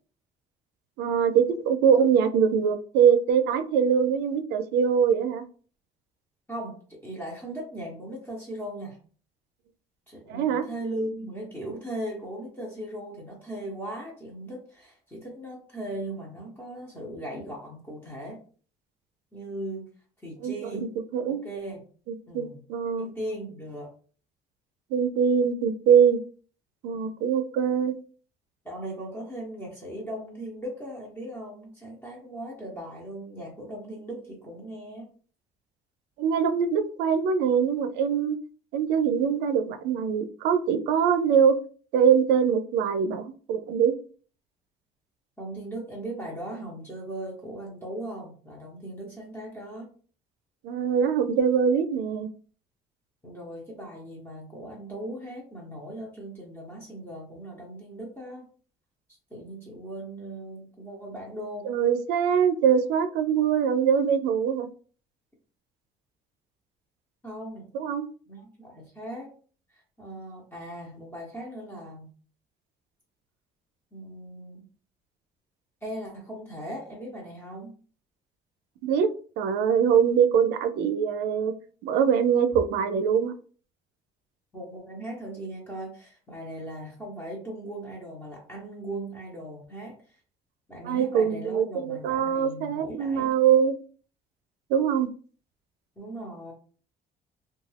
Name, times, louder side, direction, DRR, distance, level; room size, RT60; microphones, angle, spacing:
voice 1, 1.0-5.4 10.3-10.6 20.4-21.4 22.1-23.1 24.9-26.2 26.8-28.0 36.2-38.4 38.7-41.5 41.9-43.9 50.6-52.3 61.7-64.7 67.7-68.1 78.8-81.5 81.8-83.3 90.8-93.7 94.7-95.1, right 7 dB, 90° right, 9 dB, 0.4 m, -23 dB
voice 2, 6.5-9.0 10.1-18.4 19.3-19.9 20.2-20.9 21.3-21.8 22.3-22.6 23.0-23.9 28.6-35.1 45.4-49.9 53.2-58.5 59.3-61.7 67.2-67.7 68.3-69.3 69.7-72.1 73.9-74.7 75.8-77.8 84.5-90.0 90.7-93.3 96.0-96.5, right 1 dB, 10° left, -4 dB, 0.8 m, -38 dB
2.4 x 2.2 x 3.2 m, 0.42 s
cardioid pair, 110°, 17 cm